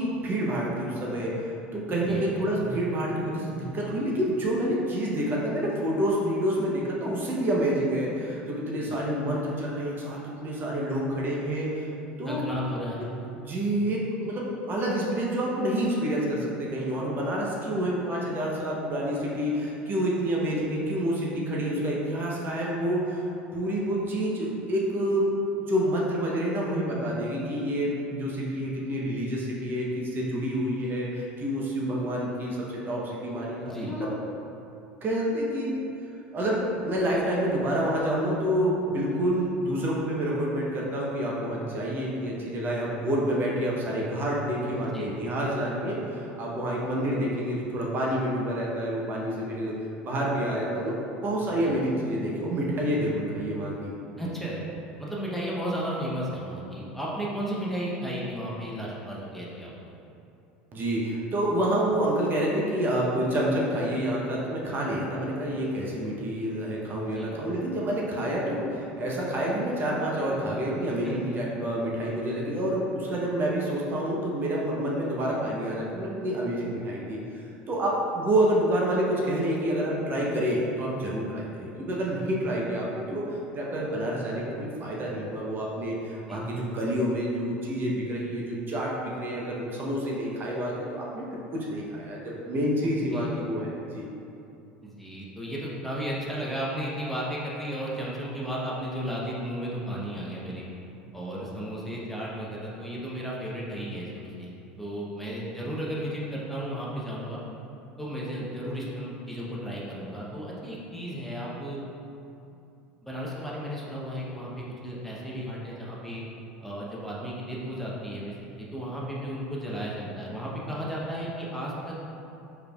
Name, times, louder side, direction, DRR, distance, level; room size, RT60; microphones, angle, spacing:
voice 1, 0.0-11.8 12.2-12.4 13.3-23.2 23.5-25.3 25.7-34.1 35.0-35.7 36.3-49.7 50.0-50.9 51.2-53.9 60.7-77.2 77.7-94.1, right 1 dB, 35° right, -4 dB, 0.7 m, -28 dB
voice 2, 12.2-13.1 33.7-33.9 44.9-45.1 51.6-51.7 54.2-54.6 55.0-59.7 67.1-67.3 71.0-71.1 86.1-86.4 93.1-93.3 94.8-100.6 101.1-104.5 104.8-107.4 108.0-111.8 113.0-116.2 116.6-122.0, equal, 5° left, -6 dB, 0.7 m, -34 dB
4.8 x 3.2 x 2.3 m, 2.7 s
hypercardioid pair, 80°, 6 cm